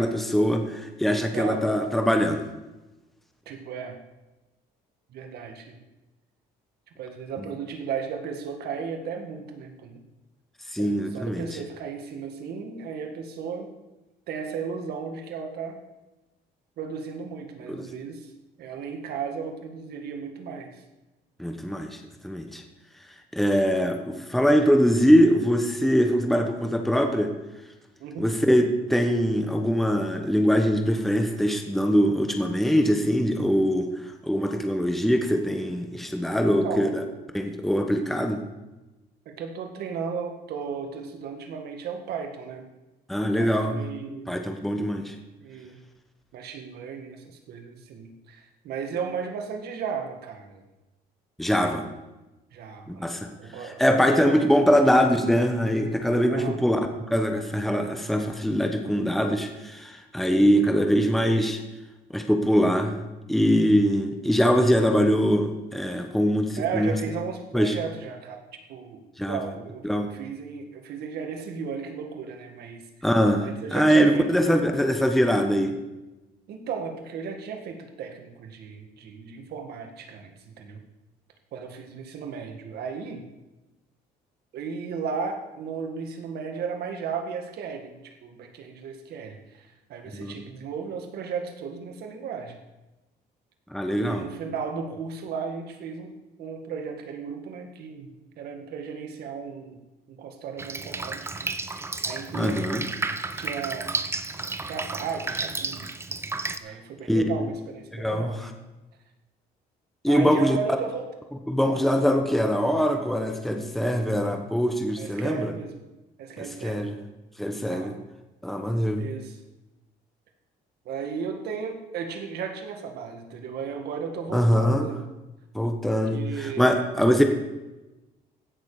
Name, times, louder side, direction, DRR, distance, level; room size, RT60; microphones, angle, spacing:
voice 1, 0.0-2.4 10.7-11.5 17.7-17.9 21.4-22.6 23.3-27.3 28.2-33.9 34.3-37.0 37.3-38.4 43.1-43.8 44.3-45.1 51.4-51.9 52.9-53.3 53.6-56.8 57.1-61.6 62.1-63.0 63.3-66.9 67.5-67.8 69.2-69.4 69.8-70.1 73.0-75.7 90.2-90.3 93.7-94.2 102.3-102.8 107.1-107.5 107.9-108.5 110.0-110.6 111.5-115.5 116.4-117.0 117.4-117.9 118.4-119.0 124.3-124.9 125.5-127.2, equal, ahead, 4 dB, 1.2 m, -23 dB
voice 2, 1.3-1.6 3.5-4.0 5.1-5.8 7.0-10.0 10.8-13.7 14.3-15.8 16.8-18.3 18.6-20.8 28.0-28.3 36.4-37.1 39.3-42.7 43.3-44.4 45.4-45.8 46.3-50.6 52.5-53.1 53.4-54.3 56.3-56.6 66.6-68.4 68.7-72.8 73.4-74.4 76.5-80.8 81.5-83.2 84.5-92.6 93.9-96.1 96.4-99.8 100.1-101.5 102.0-102.9 103.4-104.0 104.6-105.9 106.6-108.6 110.1-111.1 111.6-111.8 115.0-115.8 116.2-116.9 117.6-118.0 119.0-119.4 120.9-125.1 126.1-126.8, right 6 dB, 70° right, 4 dB, 1.9 m, -35 dB
Drip, 100.6-106.6, right 3 dB, 15° right, 0.6 m, -32 dB
16.0 x 6.8 x 5.0 m, 1.0 s
cardioid pair, 110°, 17 cm